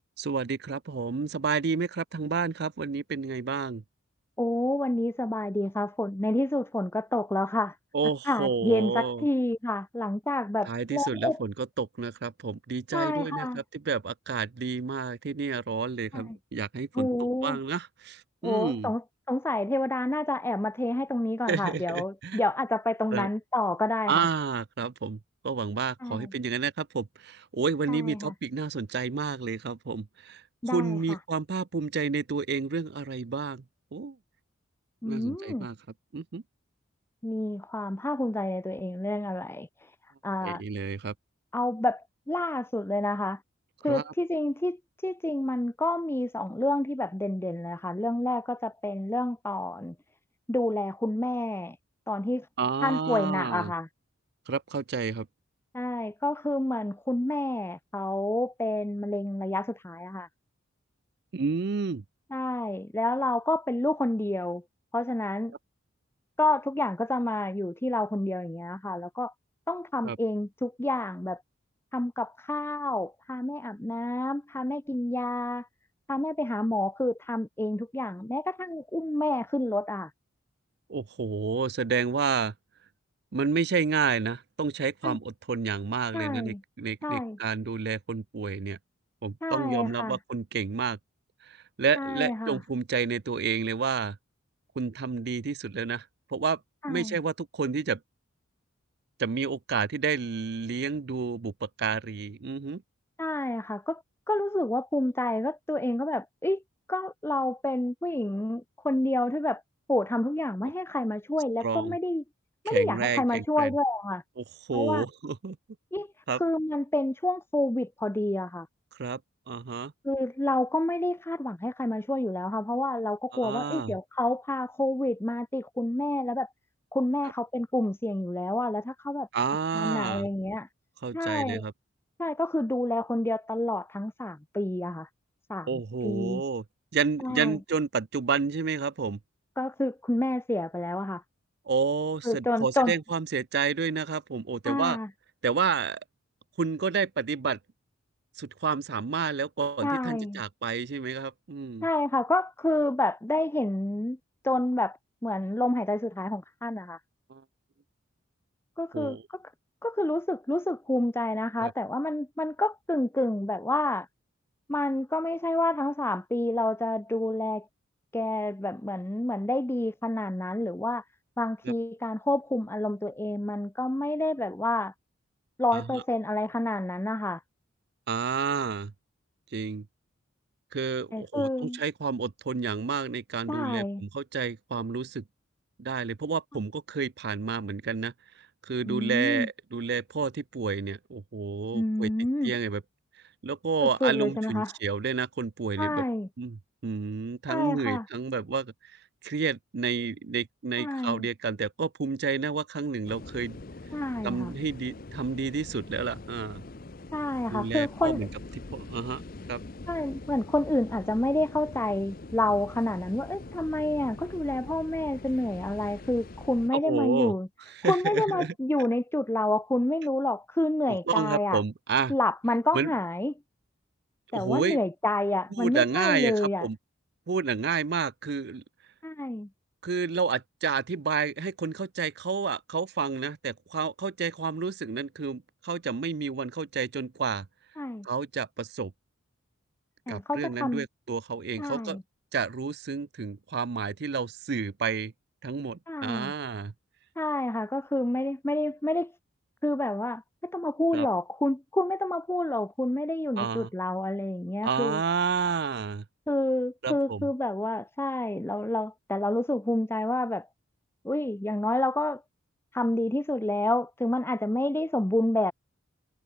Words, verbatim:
สวัสดีครับผม สบายดีไหมครับทางบ้านครับ วันนี้เป็นไงบ้าง? โอ้ วันนี้สบายดีครับ ฝน ในที่สุดฝนก็ตกแล้วค่ะ โอ้อากาโศเย็นสักทีฮ! ค่ะ หลังจากแบบท้ายที่ร้อนอบ สุดแล้วฝนก็ตกนะครับผม ดีใใชจ่คด้วยน่ะคะ รับที่แบบอากาศดีมาก ที่เนี่ยร้อนเลยใชค่ รับ อยากให้โอฝ้โฮ นตกบ้างนะ อโือ้โฮ สง ม สงสัยเทวดาน่าจะแอบมาเทให้ตรงนี้ก่อนค่ะ เดี๋ยว เดี๋ยวอาจจะไปตรเออ งนั้นต่อก็ได้อา ค่ะ ครับผม ก็หวังว่าใชขอให้่ เป็นอย่างนั้นนะครับผม โอ๊ย วัใชน่นี้มี ค่ะ topic น่าสนใจมากเลยครับผม คไดุ้ณมีค่ะ ความภาคภูมิใจในตัวเองเรื่องอะไรบ้าง? โอ้ อืน่าสนใจม มากครับ อือฮึ มีความภาคภูมิใจในตัวเองเรื่องอะไร อ่อา ดีเลยครับ เอาแบบล่าสุดเลยนะคะ คคืรับ อที่จริง ที่ ที่จริงมันก็มี สอง เรื่องที่แบบเด่น ๆ เลยค่ะ เรื่องแรกก็จะเป็นเรื่องตอนดูแลคุณแม่ ตอนที่อา ท่านป่วยหนักอะค่ะ ครับ เข้าใจครับ ใช่ ก็คือเหมือนคุณแม่เขาเป็นมะเร็งระยะสุดท้ายอะค่ะ อืม ใช่ แล้วเราก็เป็นลูกคนเดียว เพราะฉะนั้น ครับ ก็ทุกอย่างก็จะมาอยู่ที่เราคนเดียว อย่างเงี้ยค่ะ แล้วก็ต้องทครัำบ เองทุกอย่างแบบทำกับข้าว พาแม่อาบน้ำ พาแม่กินยา พาแม่ไปหาหมอ คือทำเองทุกอย่าง แม้กระทั่งอุ้มแม่ขึ้นรถอะค่ะ โอ้โฮ แสดงว่ามันไม่ใช่ง่ายนะ ต้องใช้คใชวา่ มอดทนอย่างมากใช่ เลยนะ ใน ใน ใชใน่ การดูแลคนป่วยเนี่ย ผมใช่ต้องยอมรัค่บว่าะ คุณเก่งมาก และ ใช่และค่จงะ ภูมิใจในตัวเองเลยว่า คุณทำดีที่สุดแล้วนะ เพราะว่าใชไม่ใช่่ ว่าทุกคนที่จะ จะมีโอกาสที่ได้เลี้ยงดูบุปการี อือฮึ ใช่ค่ะ ก็ ก็รู้สึกว่าภูมิใจ ก็ตัวเองก็แบบ เฮ้ย ก็เราเป็นผู้หญิงคนเดียวที่แบบ โอ้โฮ ทำทุกอย่างไม่ให้ใครมาช่วย และก็ไมStrong ่ได้ ไแมข่ได้อยากงแให้รง ใครมแาช่วยข็งแกร่ง ด้วยอะค่ะ โอ้โฮ เพราะว่า ยิ่ง ครคับ ือมันเป็นช่วงโควิดพอดีอะค่ะ ครับ อะฮะ คือเราก็ไม่ได้คาดหวังให้ใครมาช่วยอยู่แล้วค่ะ เพราะว่าเราก็อกลัวว่า เอ๊ย เดี๋ยา วเขาพาโควิดมาติดคุณแม่ แล้วแบบคุณแม่ครับ เขาเป็นกลุ่มเสี่ยงอยู่แล้วอะ แล้วถ้าเขาแบบอา อาการหนัก อะไรอย่างเงี้ย ใชเข้าใ่ จเลยครับ ใช่ ก็คือดูแลคนเดียวตลอดทั้ง สาม ปีอะค่ะ สาโอม ้โฮ ปี ยัน ใชยัน่ จนปัจจุบันใช่ไหมครับผม? ก็คือคุณแม่เสียไปแล้วอะค่ะ อ๋อ คือจน แสด ขอจน แสดงความเสียใจด้วยนะครับผม โอ้ แตอ่ว่า า แต่ว่าคุณก็ได้ปฏิบัติสุดความสามารถแล้ว ก่อใชนที่ท่านจะจาก่ ไปใช่ไหมครับ? อืม ใช่ค่ะ ก็คือแบบได้เห็นจนแบบเหมือนลมหายใจสุดท้ายของท่านอะค่ะ อือ ก็คโอื้ อ ก็คือ ก็คือรู้สึก รู้สึกภูมิใจนะคะ ครับ แต่ว่ามัน มันก็กึ่ง ๆ แบบว่า มันก็ไม่ใช่ว่าทั้ง สาม ปีเราจะดูแลแกแบบเหมือน เหมือนได้ดีขนาดนั้น หรือว่าบางทครับ ีการควบคุมอารมณ์ตัวเอง มันก็ไม่ได้แบบว่า ร้ออยะเปฮอร์ะ เซ็นต์ อะไรขนาดนั้นน่ะค่ะ อา จริง คือ แต่คโอ้โฮ ือ ต้องใช้ความอดทนอย่างมากในการใชดูแล ผม่ เข้าใจความรู้สึกได้เลย เพราะว่าผมก็เคยผ่านมาเหมือนกันนะ คืออืดูแล ม ดูแลพ่อที่ป่วยเนี่ย โอ้โฮ อืป่วยติดเตียงม อะแบบ แล้วก็สอุาด ๆ เลยใชรมณ์่ไหฉมุนเฉคะ? ียวด้วยนะ คนป่วยใชเนี่ยแบบ ่ อื้อฮือ ทใชั้่งเหนื่คอย่ย ะ ทั้งแบบว่าเครียดใน ใน ในใชคราวเดีย่ วกัน แต่ก็ภูมิใจนะว่า ครั้งหนึ่งเราเคยใช่ทค่ะ ำให้ดี ทำดีที่สุดแล้วล่ะ อา ใช่คดู่ะ แลคือคพ่อน เหมือนกับที่พ่อ อะฮะ ครับ ใช่ เหมือนคนอื่นอาจจะไม่ได้เข้าใจเราขนาดนั้นว่า เอ๊ย ทำไมอะ ก็ดูแลพ่อแม่จะเหนื่อยอะไร คือคุณไโมอ่ไโด้ฮ มาอยู่ คุณไม่ได้มาอยู่ในจุดเราอะ คุณไม่รู้หรอก คือเหนืถู่อยกายอต้องครับผะ ม อา หลับมันก็เหมือน หาย แโตอ่้โฮ ว่าเหนื่อยใจอะ มันไมพูดอ่ะใชง่่ายเลอะครยับอผะ ม พูดอะง่ายมาก คือ ใช่ คือเราอาจจะอธิบายให้คนเข้าใจ เขาอะ เขาฟังนะ แต่ความ เข้าใจความรู้สึกนั้น คือเขาจะไม่มีวันเข้าใจจนกว่าใช่ เขาจะประสบ ใช่ กับเรเขาจื่อะงทนั้นด้วยตัวเขาเอำ ใง ช่ เขาก็จะรู้ซึ้งถึงความหมายที่เราสื่อไปทั้งหมด ใช่ อา ใช่ค่ะ ก็คือไม่ได้ ไม่ได้ ไม่ได้ คือแบบว่าไม่ต้องมาพูดครับ หรอก คุณ คุณไม่ต้องมาพูดหรอก คุณไม่ได้อยู่อในจุดา เรา อะไรอย่างเงี้ย อา คือ คือ ครับือ คือผม แบบว่า ใช่ เรา เรา แต่เรารู้สึกภูมิใจว่าแบบ อุ๊ย อย่างน้อยเราก็ทำดีที่สุดแล้ว ถึงมันอาจจะไม่ได้สมบูรณ์แบบ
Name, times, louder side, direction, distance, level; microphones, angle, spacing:
voice 1, 0.2-3.8 7.9-9.2 10.6-17.1 17.4-18.9 21.5-22.4 23.1-23.3 24.1-25.2 25.4-33.6 33.9-34.2 35.0-35.7 36.1-36.4 40.4-41.1 43.9-44.1 52.6-53.7 54.5-55.3 61.3-62.0 70.0-70.2 80.9-82.5 83.3-88.8 89.2-91.0 91.4-94.2 94.8-96.6 96.9-98.0 99.2-102.8 111.6-112.0 112.7-113.7 114.4-115.6 116.3-116.4 119.0-119.2 119.5-119.9 123.3-123.9 129.3-130.3 131.0-131.7 135.7-136.6 136.9-139.2 141.7-145.0 145.4-146.0 146.6-147.6 148.4-151.9 157.3-157.4 158.9-159.2 161.6-161.7 175.7-176.0 178.1-178.9 179.5-179.8 180.7-185.2 185.8-188.1 188.4-192.1 192.4-192.8 193.4-196.0 196.4-196.6 196.8-203.6 204.2-206.6 207.5-208.3 208.7-209.2 209.5-209.6 216.8-217.3 217.8-218.5 220.9-222.1 222.7-222.9 224.3-224.8 225.6-226.8 227.3-228.6 229.8-237.4 238.0-238.9 240.1-242.0 242.3-245.1 245.4-246.7 250.9-251.1 253.4-253.7 254.6-256.0 256.8-257.3, right 5 dB, 50° right, 0.5 m, -30 dB
voice 2, 4.4-7.8 8.3-11.4 12.9-13.6 16.1-16.2 16.9-17.6 18.4-19.0 19.3-24.3 26.0-26.3 27.9-28.3 30.6-31.2 35.0-35.7 37.2-39.9 40.2-40.6 41.5-43.4 43.8-44.8 45.0-49.9 50.5-51.8 52.1-52.5 52.8-53.9 55.7-60.3 62.3-64.6 64.9-65.5 66.4-69.3 69.7-71.4 71.9-75.7 76.1-80.1 85.0-85.2 86.1-86.6 87.0-87.4 89.4-90.2 92.0-92.6 96.8-97.2 103.2-104.0 104.3-106.6 106.9-109.6 109.9-112.2 112.6-114.2 114.7-115.1 115.9-116.1 116.4-118.7 120.0-126.5 126.9-129.3 129.7-130.7 131.1-131.6 132.2-135.1 135.5-136.4 137.2-137.6 139.6-141.2 142.2-142.9 144.7-145.1 149.8-150.4 151.8-154.2 154.4-155.0 155.2-157.0 158.8-159.4 159.8-164.1 164.7-167.7 168.1-171.0 171.4-174.9 175.6-177.4 181.1-181.8 183.5-184.0 188.9-189.5 191.7-192.5 193.8-194.7 195.8-196.3 197.5-198.1 200.8-201.3 203.9-204.5 207.1-208.3 209.9-217.5 217.8-221.6 222.1-223.3 224.3-226.7 229.0-229.5 237.8-238.1 240.1-240.9 241.6-242.0 245.9-246.3 247.2-249.1 249.6-255.0 256.3-260.5 261.0-262.2 262.7-265.5, left 1 dB, 10° left, 0.6 m, -29 dB
sound 1, 203.0-216.7, left 2 dB, 45° left, 0.8 m, -43 dB
head